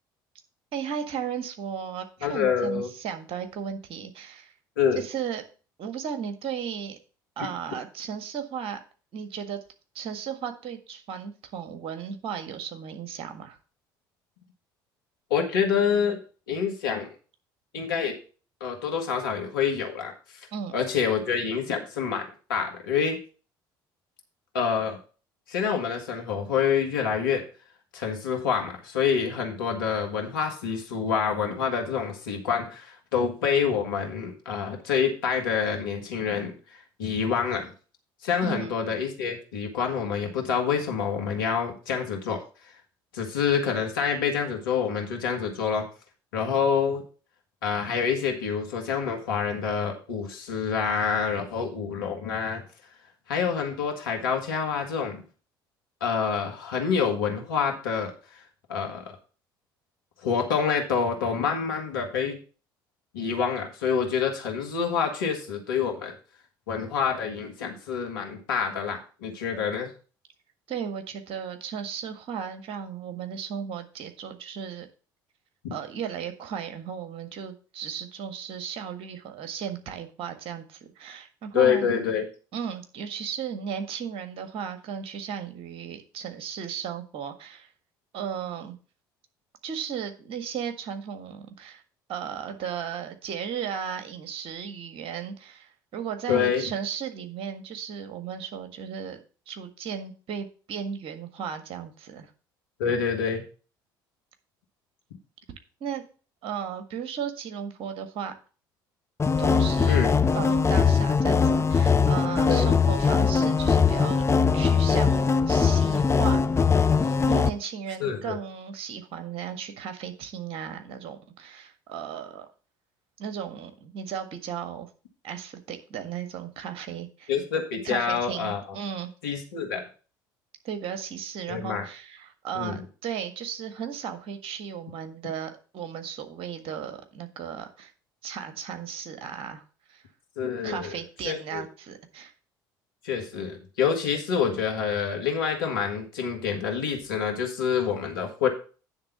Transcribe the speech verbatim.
哎，Hi Terence，我突然间 Hello，想到一个问题，就是是我不知道你对啊、城市化，你觉得城市化对传统文化有什么影响吗？我觉得影响应该也呃多多少少也会有啦，嗯而且我觉得影响是蛮大的，因为呃现在我们的生活会越来越城市化嘛，所以很多的文化习俗啊、文化的这种习惯都被我们呃这一代的年轻人遗忘了。像很嗯多的一些习惯，我们也不知道为什么我们要这样子做，只是可能上一辈这样子做，我们就这样子做咯。然后呃，还有一些比如说像我们华人的舞狮啊，然后舞龙啊，还有很多踩高跷啊这种呃很有文化的呃活动呢，都都慢慢的被遗忘了。所以我觉得城市化确实对我们文化的影响是蛮大的啦，你觉得呢？对，我觉得城市化让我们的生活节奏就是呃越来越快，然后我们就只是重视效率和现代化这样子，然对后对对，嗯，尤其是年轻人的话，更趋向于城市生活，嗯，就是那些传统呃的节日啊、饮食、语言，如果在对城市里面，就是我们说就是逐渐被边缘化这样子。对对对。那呃，比如说吉隆坡的话，都是活嗯。榜大厦这样子，呃，生活方式就是比较趋向西化，然后年轻人是是。更喜欢怎样去咖啡厅啊那种，呃，那种你知道比较 aesthetic 的那种咖啡就是比咖啡厅，较呃嗯。西式的，对，比较歧视，然后，对吗？呃，嗯。对，就是很少会去我们的我们所谓的那个茶餐室啊、咖啡是，确店那样实子。确实，尤其是我觉得和另外一个蛮经典的例子呢，就是我们的婚。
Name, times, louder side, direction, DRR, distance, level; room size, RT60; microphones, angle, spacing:
voice 1, 0.7-4.5 4.9-5.4 5.8-7.0 7.4-8.8 9.1-9.6 9.9-13.6 20.5-20.7 38.4-38.7 70.7-74.9 75.7-81.9 82.5-87.7 88.1-88.8 89.6-91.8 92.1-102.3 105.8-106.0 106.4-108.3 109.4-110.0 110.3-114.2 114.5-116.4 116.8-122.5 123.2-124.9 125.2-127.3 127.8-129.1 130.6-137.9 138.2-139.6 139.9-140.0 140.6-142.3, right 8 dB, 60° right, 7 dB, 1.7 m, -35 dB
voice 2, 2.2-2.9 4.8-5.0 7.4-7.5 15.3-16.2 16.5-17.1 17.7-18.2 18.6-23.2 24.5-25.0 25.5-27.4 27.9-37.7 38.2-42.4 43.1-45.8 46.3-47.0 47.6-52.6 53.3-55.2 56.0-58.4 58.7-59.0 60.2-62.4 63.1-66.1 66.7-69.9 75.6-75.7 81.5-82.3 96.3-96.7 102.8-103.4 109.9-110.1 112.5-112.7 118.0-118.4 127.3-128.6 129.2-129.8 131.5-131.8 132.5-132.8 140.4-141.0 141.2-141.6 143.0-148.5, left 6 dB, 80° left, 2 dB, 1.7 m, -27 dB
sound 1, 109.2-117.5, left 5 dB, 25° left, 0.7 m, -21 dB
9.7 x 3.7 x 7.0 m, 0.37 s
hypercardioid pair, 60°, 11 cm